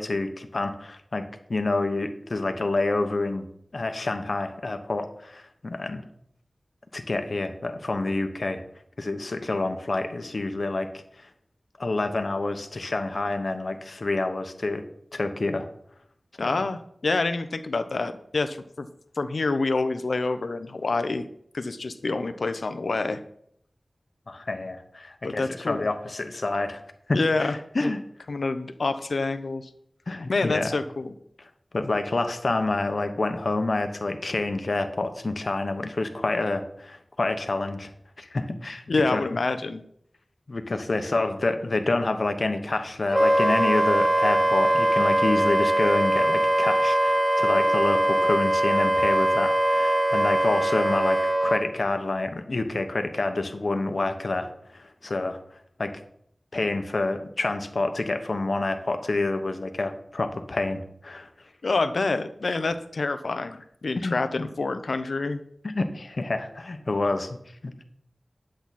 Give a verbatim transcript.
to Japan. Like, you know, you, there's like a layover in uh, Shanghai airport, and then to get here from the U K, because it's such a long flight, it's usually like eleven hours to Shanghai and then like three hours to Tokyo. So, ah, yeah, I didn't even think about that. Yes, for, for, from here we always lay over in Hawaii because it's just the only place on the way. Oh, yeah, I but guess that's it's cool. From the opposite side. Yeah, coming at opposite angles. Man, that's yeah. so cool. But like last time I like went home, I had to like change airports in China, which was quite a quite a challenge. Yeah, I would imagine. Because they sort of they don't have like any cash there. Like in any other airport, you can like easily just go and get like cash to like the local currency and then pay with that. And like also my like credit card, like U K credit card, just wouldn't work there. So like paying for transport to get from one airport to the other was like a proper pain. Oh, I bet. Man, that's terrifying. Being trapped in a foreign country. Yeah, it was.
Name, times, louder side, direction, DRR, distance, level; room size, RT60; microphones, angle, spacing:
voice 1, 0.0-3.5 3.7-6.0 6.9-8.6 9.0-10.9 11.2-11.3 11.8-14.8 15.1-15.7 16.4-16.6 24.3-26.8 27.1-28.0 30.1-30.7 31.7-37.9 38.2-38.8 39.1-39.2 40.5-55.4 55.8-56.0 56.5-61.3 64.0-64.5 65.6-67.4 67.6-67.8, left 2 dB, 65° left, 7 dB, 1.1 m, -28 dB
voice 2, 16.4-18.9 19.2-21.3 21.5-23.2 25.2-25.9 27.1-27.5 27.8-27.9 28.3-29.7 30.3-31.1 38.9-39.8 61.6-65.4, left 3 dB, 90° left, 10 dB, 0.8 m, -27 dB
Wind instrument woodwind instrument, 43.1-51.6, right 1 dB, 20° right, 0.8 m, -22 dB
10.5 x 7.7 x 4.3 m, 0.69 s
wide cardioid pair, 70°, 0 cm